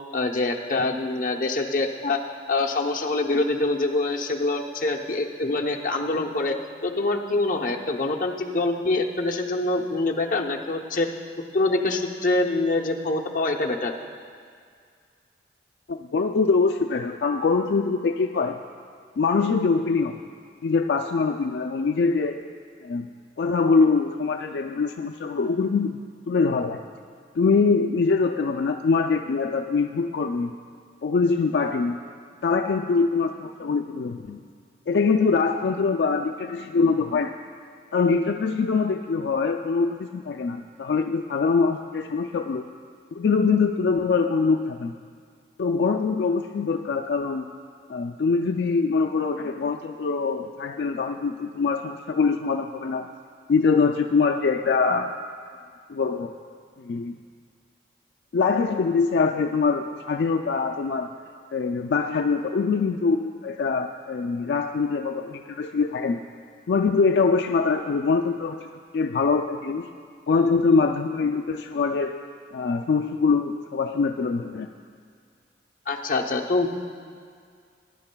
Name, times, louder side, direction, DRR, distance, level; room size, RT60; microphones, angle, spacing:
voice 1, 0.1-2.2 2.5-6.6 6.8-11.1 11.5-13.9 75.9-76.7, left 2 dB, 45° left, 1 dB, 0.7 m, -25 dB
voice 2, 15.9-18.6 19.2-20.2 20.6-22.4 22.8-23.1 23.4-26.8 27.4-30.6 31.0-32.0 32.4-34.4 34.9-37.3 37.9-42.6 43.1-44.9 45.6-47.5 47.9-53.1 53.5-55.2 55.9-56.3 56.8-57.2 58.3-61.1 61.5-66.2 66.7-69.9 70.3-72.2 72.5-74.7, left 4 dB, 70° left, 4 dB, 0.4 m, -23 dB
20.0 x 10.5 x 2.2 m, 2.1 s
head